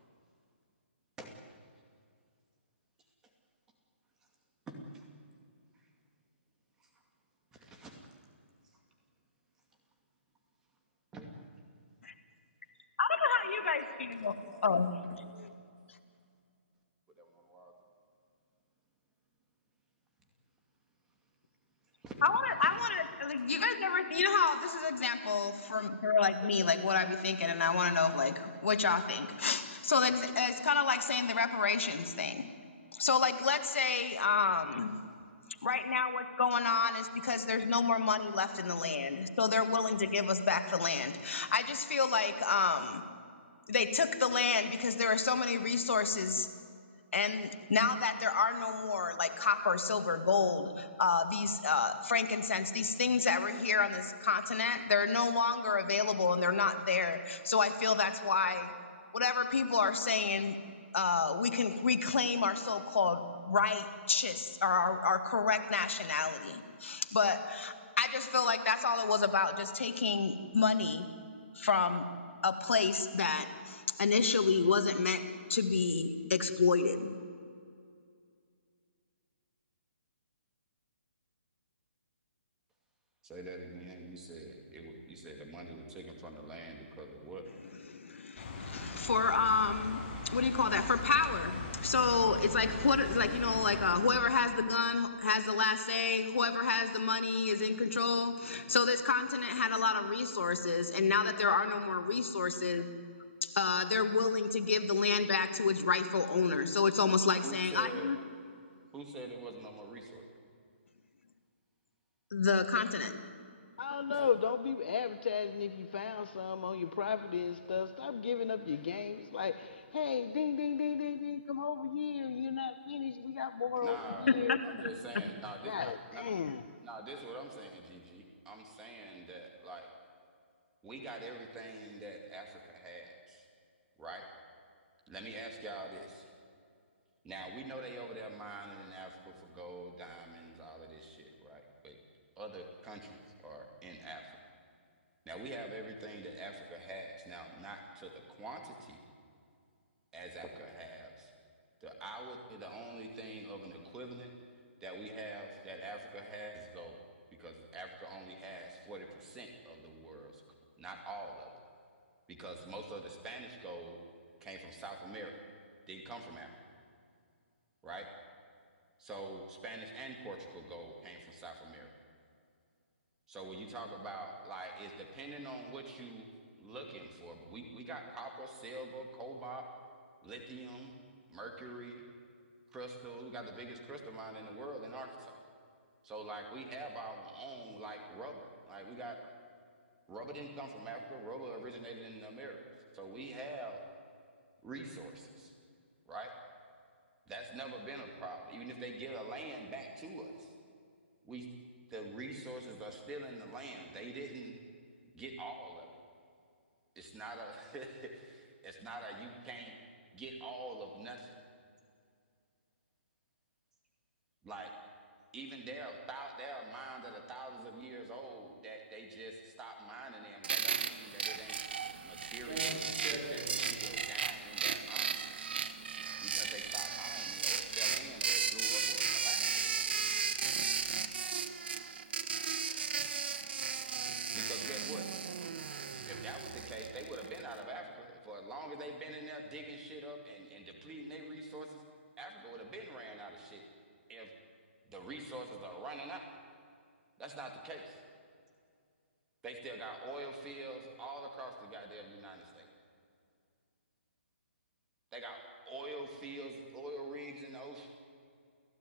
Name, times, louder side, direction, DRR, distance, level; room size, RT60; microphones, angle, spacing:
voice 1, 1.2-1.6 4.7-5.1 5.8-5.9 6.8-6.9 7.5-8.1 11.1-11.5 13.1-13.2 13.4-14.7 15.8-15.9 17.2-17.7 22.0-22.2 22.6-22.7 23.4-23.5 24.2-24.3 26.4-26.7 83.2-87.4 102.5-102.6 107.4-108.1 108.9-110.2 123.7-124.3 124.6-126.4 126.8-129.9 130.8-133.5 134.0-134.2 135.1-136.3 137.2-142.0 142.4-144.4 145.3-149.0 150.1-151.3 151.8-154.3 154.8-157.0 157.4-160.4 160.8-161.5 162.3-164.0 164.4-165.3 165.9-166.5 167.8-168.1 169.0-171.9 173.3-176.3 176.6-179.7 180.2-181.0 181.3-182.1 182.7-185.4 186.0-189.2 190.1-192.6 192.9-193.8 194.6-195.5 196.1-196.3 197.3-200.5 201.2-201.5 201.9-204.6 205.1-205.9 207.0-209.7 210.1-211.4 214.4-214.7 215.3-221.6 222.0-225.2 226.2-229.6 234.3-235.1 236.1-241.8 242.2-243.6 244.1-244.3 244.9-246.3 247.2-248.0 249.4-252.7 255.1-255.4 255.7-257.9, right 2 dB, 10° right, 2 dB, 2.4 m, -46 dB
voice 2, 13.0-15.1 15.3-15.5 22.2-32.5 32.9-35.0 35.6-43.0 43.7-46.5 47.1-58.7 59.1-60.6 60.9-71.1 71.5-72.1 72.4-77.2 87.9-102.9 103.4-108.2 112.3-113.3 124.3-124.6, left 5 dB, 75° left, 8 dB, 2.2 m, -29 dB
sound 1, 88.4-93.9, left 3 dB, 30° left, 5.8 m, -40 dB
voice 3, 113.8-124.6 125.6-126.6, left 7 dB, 55° left, 11 dB, 0.9 m, -34 dB
sound 2, 220.4-237.4, right 6 dB, 55° right, 1.5 m, -35 dB
Walk footsteps, 221.3-230.8, right 2 dB, 40° right, 6.9 m, -48 dB
30.0 x 15.5 x 9.5 m, 2.3 s
hypercardioid pair, 170°, 7 cm